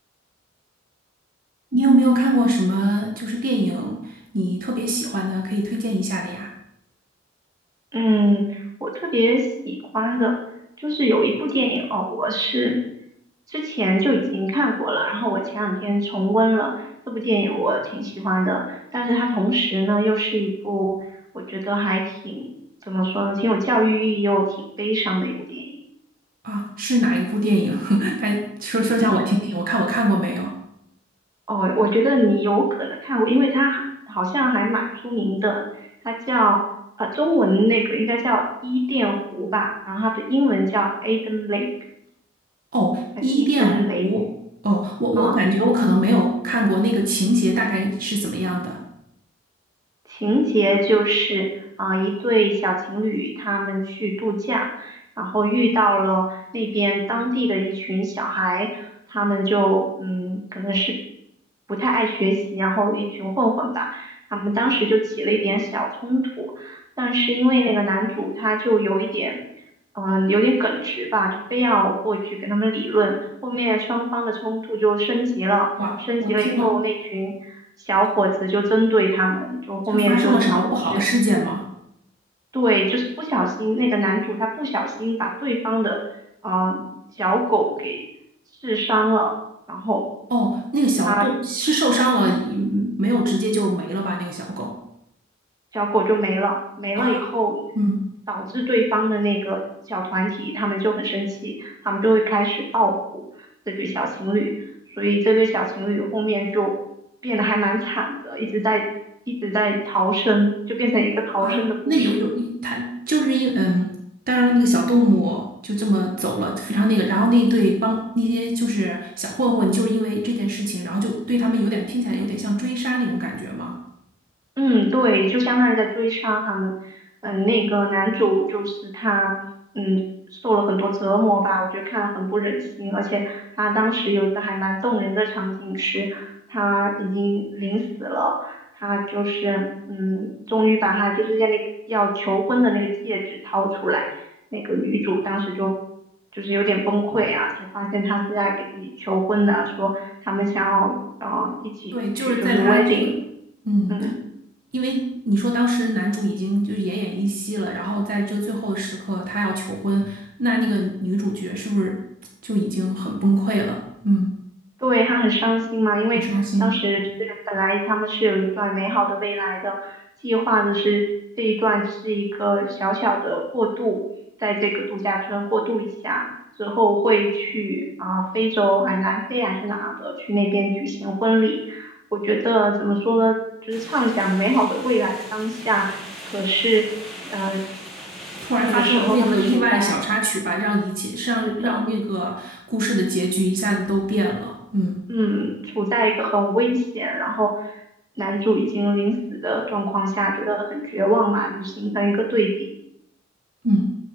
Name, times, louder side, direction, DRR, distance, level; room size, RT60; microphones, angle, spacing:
voice 1, 1.7-6.5 26.4-30.6 42.7-44.3 44.6-48.8 75.8-76.8 79.9-81.7 90.3-94.8 97.0-97.2 97.7-98.1 111.4-114.0 114.3-123.8 151.9-153.1 153.6-154.1 154.7-162.0 162.4-164.3 166.1-166.8 188.4-195.1 203.6-204.0, right 1 dB, 50° right, 1 dB, 1.6 m, -22 dB
voice 2, 7.9-10.4 10.8-12.8 13.5-21.0 21.3-22.5 22.8-25.8 29.0-29.1 31.5-35.6 36.0-36.6 37.0-41.7 43.2-44.1 45.2-45.4 50.1-61.0 61.7-69.4 69.9-73.2 73.4-75.7 76.0-77.6 77.9-81.1 82.5-86.0 86.4-86.8 87.2-88.0 88.6-89.3 89.7-90.0 91.1-91.3 95.7-97.6 98.3-99.6 99.9-103.2 103.7-104.5 104.9-106.7 107.2-108.8 109.3-112.1 124.6-129.3 129.7-130.0 130.3-144.0 144.5-145.7 146.3-153.2 153.9-154.2 164.8-166.2 166.6-171.0 171.4-174.0 174.4-176.3 176.6-183.4 183.6-186.9 187.3-187.6 188.6-190.0 191.6-191.8 195.1-197.8 198.2-202.7, right 1 dB, 20° right, 0 dB, 2.2 m, -22 dB
Canopy Rain, 183.7-189.6, equal, ahead, 3.4 m, -38 dB
14.0 x 6.4 x 5.6 m, 0.76 s
head